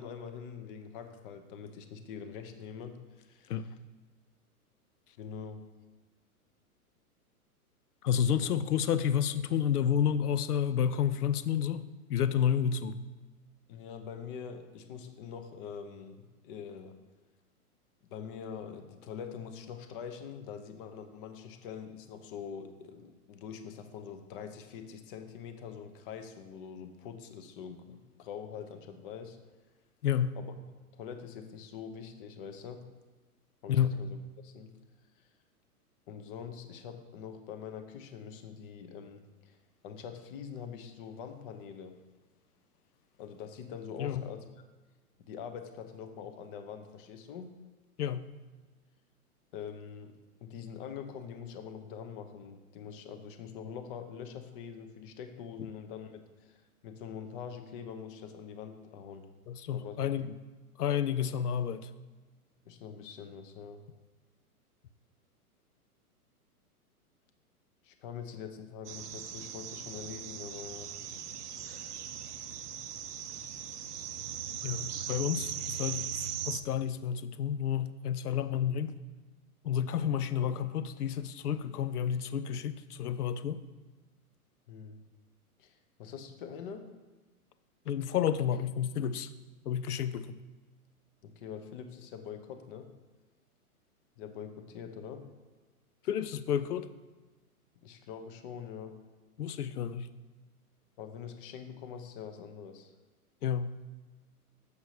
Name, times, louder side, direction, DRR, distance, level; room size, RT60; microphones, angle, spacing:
voice 1, 0.0-3.6 5.2-5.6 8.3-8.5 13.7-17.0 18.1-29.4 30.3-30.5 30.9-32.8 33.6-34.2 34.4-34.7 36.1-39.6 39.8-41.9 43.2-44.4 45.3-47.5 49.5-59.3 59.7-60.1 62.7-63.8 67.8-70.9 84.7-85.0 85.6-86.8 91.2-92.9 94.2-95.3 97.8-99.0 101.0-102.9, left 7 dB, 35° left, 8 dB, 0.7 m, -44 dB
voice 2, 8.0-13.0 30.0-30.4 33.7-34.0 44.0-44.2 48.0-48.3 59.5-60.3 60.8-61.9 74.6-76.1 76.5-78.9 79.6-83.6 87.9-89.3 89.7-90.4 96.1-96.9 99.4-100.1 103.4-103.7, left 8 dB, 80° left, 13 dB, 0.5 m, -30 dB
sound 1, 68.8-76.6, right 8 dB, 85° right, 0.6 m, -39 dB
6.9 x 6.4 x 2.8 m, 1.3 s
figure-of-eight pair, 110°, 45 cm